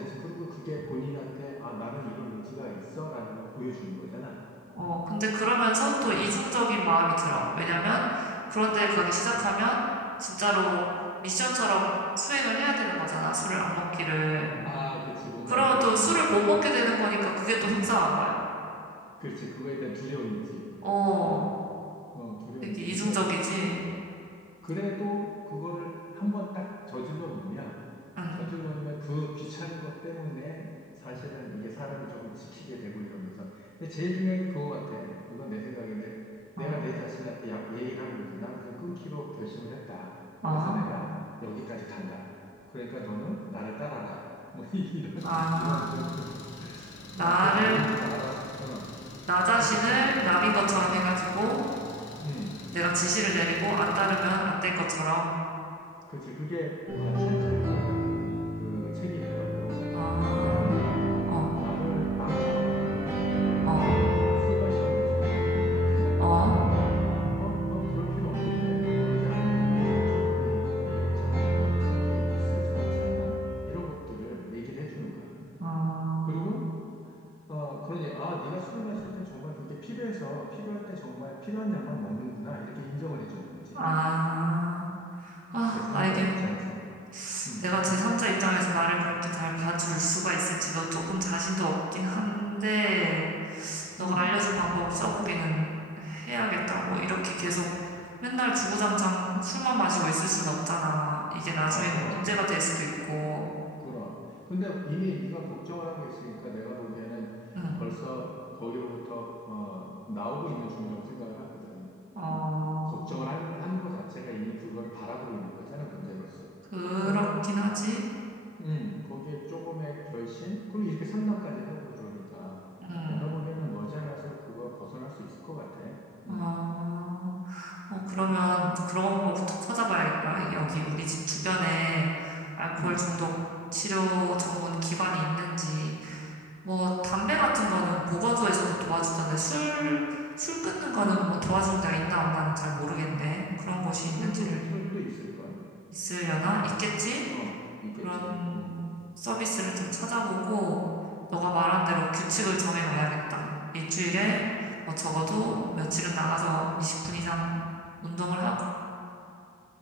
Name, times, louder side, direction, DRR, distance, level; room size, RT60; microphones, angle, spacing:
voice 1, 0.0-4.4 14.6-16.5 19.2-20.7 21.2-21.5 22.1-23.4 24.6-27.7 28.3-36.2 36.6-40.1 40.5-41.1 41.4-42.3 42.7-44.2 44.5-46.3 46.6-46.9 47.2-48.9 49.6-50.3 50.8-51.0 52.2-52.6 56.1-59.9 60.3-61.0 61.6-66.1 66.5-73.4 73.7-75.3 76.2-76.7 77.0-77.2 77.5-83.8 85.7-86.8 87.4-87.7 94.0-94.4 101.6-102.3 103.8-111.9 112.3-112.5 112.8-116.5 116.9-117.4 118.6-122.6 123.1-126.0 126.2-126.5 132.8-133.0 141.0-141.2 144.2-145.6 146.4-146.6 147.3-148.8, equal, 20° left, -4 dB, 0.5 m, -37 dB
voice 2, 4.8-9.8 10.2-10.9 11.2-14.5 15.5-18.4 20.8-21.5 22.8-23.8 28.2-28.4 36.6-36.8 40.4-40.8 45.2-45.9 47.1-47.9 49.3-51.6 52.7-55.3 59.9-60.7 61.3-61.5 63.6-63.9 66.2-66.5 75.6-76.5 83.7-84.9 85.2-86.4 87.1-95.7 96.0-103.5 107.5-107.8 112.1-113.0 116.7-118.0 122.8-123.4 126.3-129.4 129.7-133.3 133.7-136.4 136.6-144.6 145.9-147.2 148.0-148.8 149.2-150.8 151.3-157.6 158.0-158.6, right 1 dB, 45° right, -2 dB, 0.7 m, -28 dB
Engine, 45.2-54.4, left 2 dB, 75° left, 0.6 m, -45 dB
sound 1, 56.9-73.9, equal, 15° right, 0.9 m, -27 dB
11.0 x 4.8 x 2.3 m, 2.5 s
head